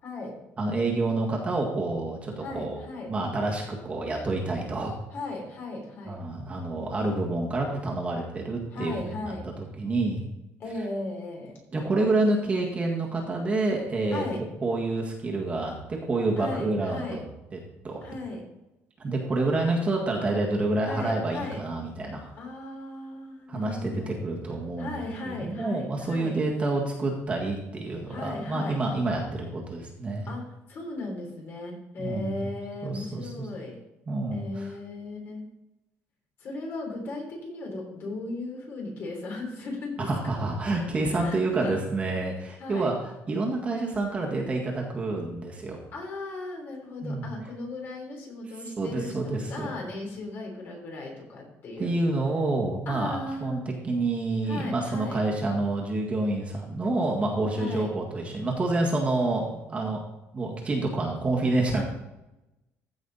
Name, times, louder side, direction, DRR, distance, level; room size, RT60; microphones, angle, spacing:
voice 1, 0.0-0.4 2.4-3.1 5.1-6.2 8.7-9.5 10.6-11.6 14.1-14.4 16.4-17.2 18.0-18.4 20.8-21.6 22.4-24.1 24.8-26.4 28.1-28.8 29.1-29.3 30.3-33.8 34.3-35.5 36.4-40.1 41.1-41.8 42.6-42.9 45.9-52.0 52.9-53.6 54.4-55.2 57.5-57.9 61.7-61.8, left 2 dB, 45° left, 0 dB, 3.5 m, -37 dB
voice 2, 0.6-2.8 3.1-4.9 6.1-9.0 9.6-10.2 11.7-14.2 14.6-17.2 17.5-17.6 17.8-18.1 19.0-22.3 23.5-24.9 25.2-30.3 32.0-32.3 32.8-33.5 34.1-34.7 40.0-45.8 47.0-47.3 48.8-49.7 51.8-60.0 60.3-61.8, right 2 dB, 25° right, -1 dB, 1.7 m, -28 dB
14.5 x 5.8 x 4.1 m, 0.95 s
cardioid pair, 155°, 5 cm